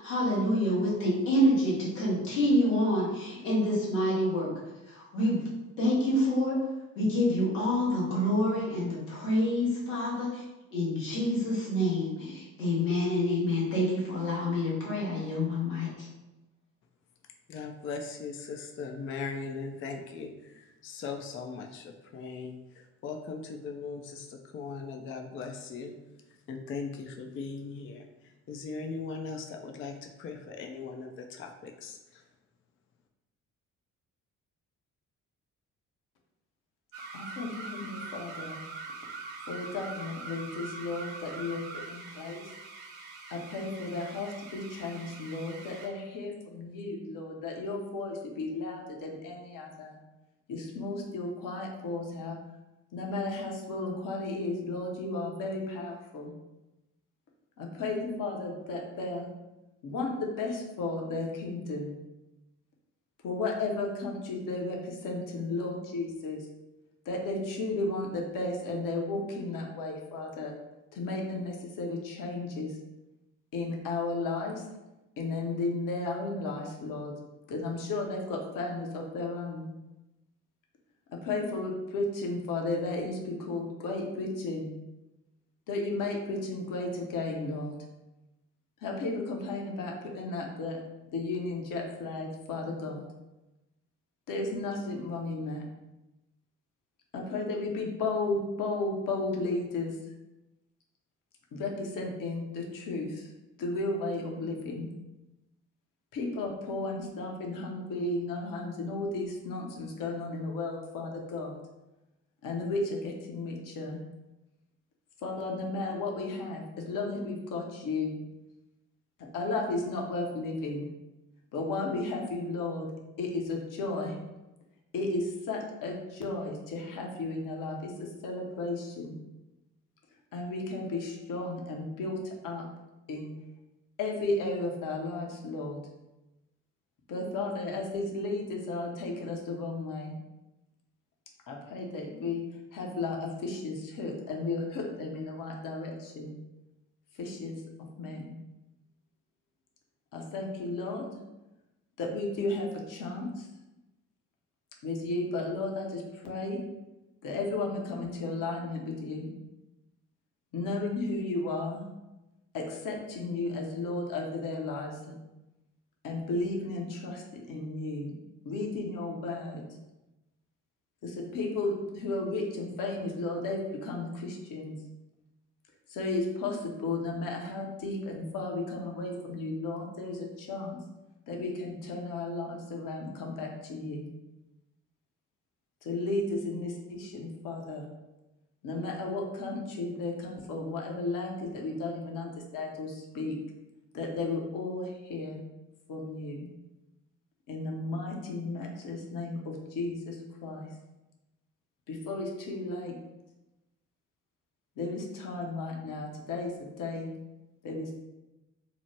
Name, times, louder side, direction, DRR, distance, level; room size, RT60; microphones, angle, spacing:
voice 1, 0.0-4.5 4.9-5.4 5.8-6.6 7.0-10.4 10.7-16.1, left 1 dB, 90° left, -6 dB, 0.9 m, -27 dB
voice 2, 17.5-26.0 26.5-32.2, left 4 dB, 35° left, 3 dB, 0.4 m, -39 dB
sound 1, 36.9-46.0, right 4 dB, 70° right, 0.7 m, -43 dB
voice 3, 37.1-38.6 39.5-42.5 43.3-50.0 50.5-52.4 52.9-56.3 57.6-59.3 59.8-62.0 63.2-66.5 67.1-70.6 70.9-72.7 73.5-74.6 75.2-77.1 77.5-79.6 81.1-84.7 85.7-87.8 88.8-90.8 91.1-93.0 94.3-95.6 97.1-99.9 101.5-103.3 103.6-104.9 106.1-111.6 112.4-114.0 115.2-118.2 119.2-120.8 121.5-122.9 123.2-124.2 124.9-129.1 130.3-132.6 133.1-133.3 134.0-135.8 137.1-140.1 141.5-142.4 142.7-146.3 147.2-147.5 148.0-148.3 150.1-151.2 152.0-153.5 154.8-156.6 157.2-159.3 160.5-161.9 162.5-165.2 166.0-168.1 168.4-169.6 171.0-174.7 175.9-180.8 181.3-184.1 185.8-187.8 188.6-193.4 193.9-195.4 195.9-196.5 197.5-200.7 201.9-202.9 204.8-207.1 207.6-207.9, left 2 dB, 55° left, 0 dB, 0.8 m, -34 dB
2.9 x 2.0 x 3.1 m, 0.99 s
hypercardioid pair, 45°, 39 cm